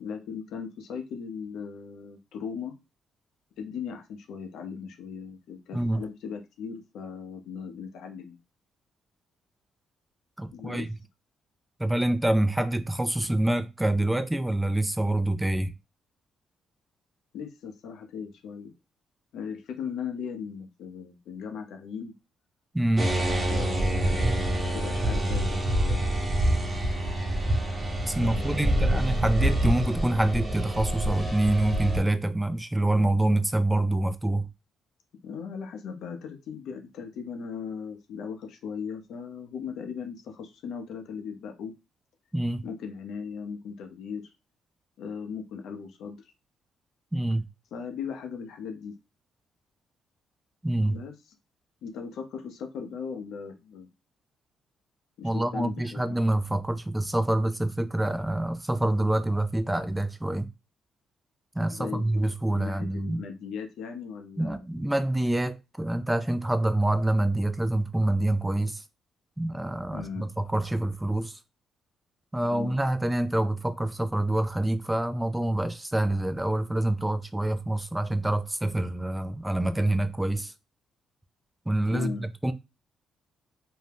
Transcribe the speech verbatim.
لكن كان في سايكل ال- التروما الدنيا أحسن شوية، اتعلمنا شوية، كانت اه الحالات بتبقى كتير فبنتعلم. طب كويس. طب هل انت محدد تخصص في دماغك دلوقتي ولا لسه برضه تايه؟ لسه الصراحة تايه شوية. الفكرة إن أنا ليا في في الجامعة تعيين، امم مبقاش عارف بس المفروض انت يعني حددت، ممكن تكون حددت تخصص او اتنين ممكن تلاتة، ما- مش اللي هو الموضوع متساب برضه مفتوح. آه، على حسب بقى ترتيب، يعني ترتيب أنا في الأواخر شوية، فهم تقريبا تخصصين أو ثلاثة اللي بيتبقوا. امم ممكن عناية، ممكن تخدير، آه، ممكن قلب وصدر، امم فبيبقى حاجة من الحاجات دي. امم بس أنت بتفكر في السفر بقى ولا مش والله ما مهتم فيش بالحوار حد ده؟ ما بيفكرش في السفر، بس الفكرة آه، السفر دلوقتي بقى فيه تعقيدات شوية. يعني السفر زي مش من بسهولة ناحية يعني. ماديات يعني ولا؟ ماديات، انت عشان تحضر معادلة ماديات لازم تكون ماديا كويس، آه، عشان ما مم. تفكرش في الفلوس. آه، ومن مم. ناحية تانية انت لو بتفكر في سفر دول الخليج فالموضوع مبقاش سهل زي الأول، فلازم تقعد شوية في مصر عشان تعرف تسافر آه، على مكان هناك كويس. ولازم مم. انك تكون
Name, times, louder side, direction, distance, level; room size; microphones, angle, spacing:
voice 1, 0.0-2.7 3.6-8.4 10.5-10.9 17.3-18.7 19.3-22.1 23.5-26.0 28.2-29.0 35.2-41.7 42.6-44.3 45.0-46.2 47.7-48.9 50.8-51.1 51.8-53.9 55.2-56.2 61.6-62.0 62.5-64.6 69.9-70.3 72.5-72.7 81.9-82.3, left 6 dB, 80° left, 0.7 m, -38 dB
voice 2, 10.4-11.0 11.8-15.7 22.7-23.1 28.1-34.5 42.3-42.7 47.1-47.5 50.6-51.0 55.2-60.5 61.5-63.2 64.4-68.8 69.4-71.4 72.3-80.5 81.7-82.5, right 1 dB, 10° right, 0.4 m, -26 dB
sound 1, 23.0-32.0, right 1 dB, 25° right, 1.0 m, -26 dB
2.6 x 2.3 x 3.4 m
cardioid pair, 90°, 0 cm